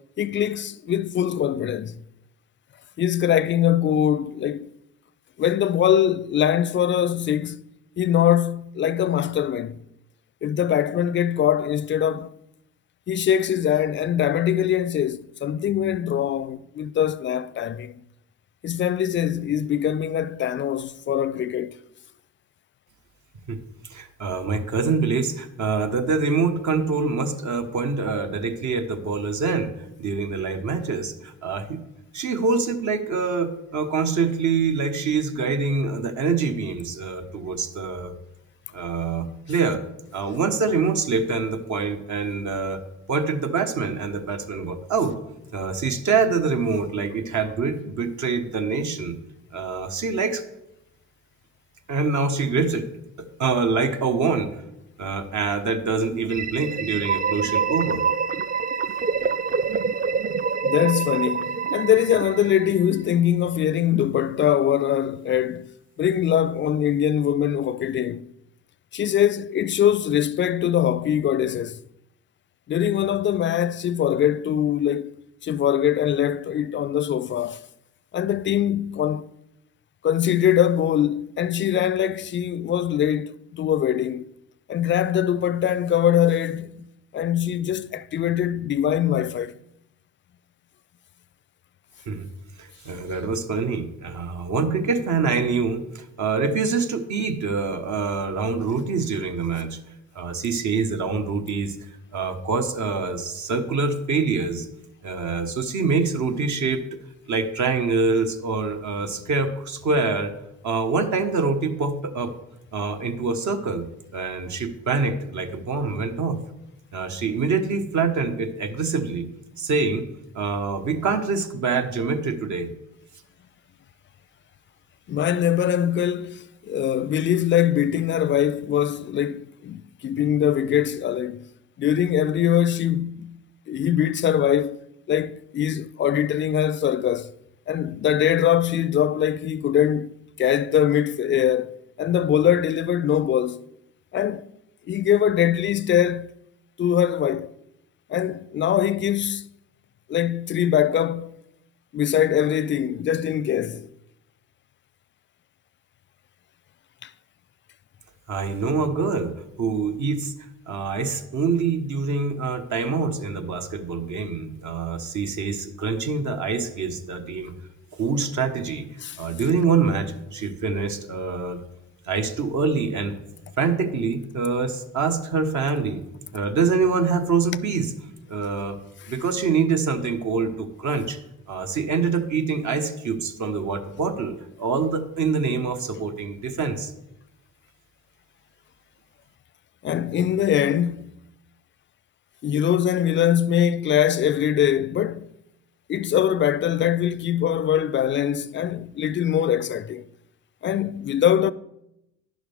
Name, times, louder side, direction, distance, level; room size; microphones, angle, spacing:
voice 1, 0.0-1.9 3.0-4.7 5.4-7.7 8.0-9.8 10.4-12.3 13.1-18.0 18.6-21.8 60.6-65.7 66.0-68.3 68.9-71.8 72.7-75.1 75.4-77.7 78.1-79.3 80.0-84.3 84.7-86.8 87.1-89.6 125.1-131.5 131.8-133.4 133.7-134.8 135.1-137.3 137.7-143.7 144.1-144.5 144.9-146.3 146.8-147.5 148.1-149.5 150.1-151.4 151.9-153.9 157.0-157.1 169.0-169.2 179.0-179.1 189.8-191.1 192.4-195.4 195.9-200.1 200.6-201.5, left 10 dB, 35° left, 0.4 m, -22 dB
voice 2, 23.9-29.7 30.0-31.8 32.1-38.1 38.7-39.8 40.1-42.8 43.1-45.1 45.5-49.2 49.5-50.4 51.9-52.8 53.4-54.5 55.0-58.0 92.1-92.3 92.6-99.8 100.1-101.8 102.1-104.7 105.0-106.8 107.3-110.3 110.6-112.3 112.7-113.9 114.1-116.4 116.9-119.3 119.6-120.1 120.3-122.7 158.3-160.3 160.7-167.5 168.0-168.8 169.2-171.6 172.0-173.1 173.6-176.0 176.3-177.9 178.3-178.8 179.1-181.2 181.5-186.9, right 4 dB, 60° right, 1.1 m, -25 dB
sound 1, 56.3-63.0, right 6 dB, 25° right, 0.4 m, -26 dB
10.5 x 6.2 x 3.5 m
supercardioid pair, 65°, 34 cm